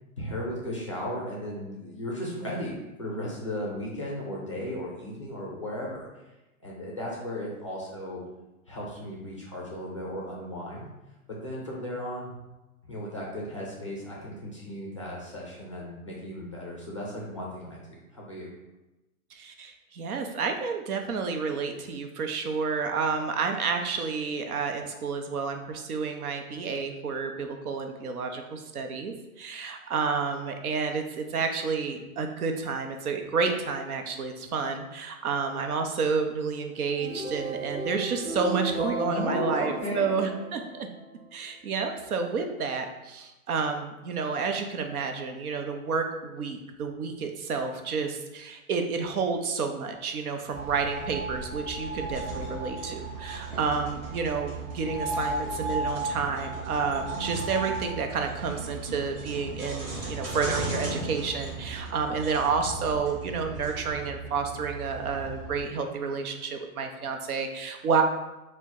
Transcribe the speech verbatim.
Pair it with a good shower, and then you're just ready for the rest of the weekend or day or evening or wherever, and th that's where it also helps me recharge a little bit or unwind, but then from there on, you know, with that good headspace, I can continue that session and make it even better, so that's, like, one thing I do. How about you? Yes, I can definitely relate to you for sure. Um, I'm actually uh, in school as well. I'm pursuing my B A for Biblical and Theological Studies. Um, and it's it's actually a good time. It's a great time, actually. It's fun. Um, I'm also newly engaged, and and there's just so much going on in my life. So, yep. So with that, um, you know, as you can imagine, you know, the work week, the week itself, just it it holds so much. You know, from writing papers, which you can definitely relate to, um, you know, getting assignments submitted on time, um, just everything that kind of comes into being in, you know, furthering your education. Um, and then also, you know, nurturing and fostering a, a great, healthy relationship with my fiance while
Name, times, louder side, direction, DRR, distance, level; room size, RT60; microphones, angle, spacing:
voice 1, 0.2-6.1 6.6-8.2 8.7-10.9 11.3-12.4 12.9-18.5 39.1-40.2, left 1 dB, 25° left, -4 dB, 0.4 m, -35 dB
voice 2, 19.3-40.9 41.3-68.0, right 5 dB, 80° right, 5 dB, 0.7 m, -30 dB
sound 1, 36.8-41.1, right 2 dB, 15° right, 0.7 m, -35 dB
sound 2, 50.5-65.6, right 2 dB, 40° right, 1.0 m, -35 dB
4.4 x 2.2 x 3.5 m, 1.0 s
hypercardioid pair, 165°, 43 cm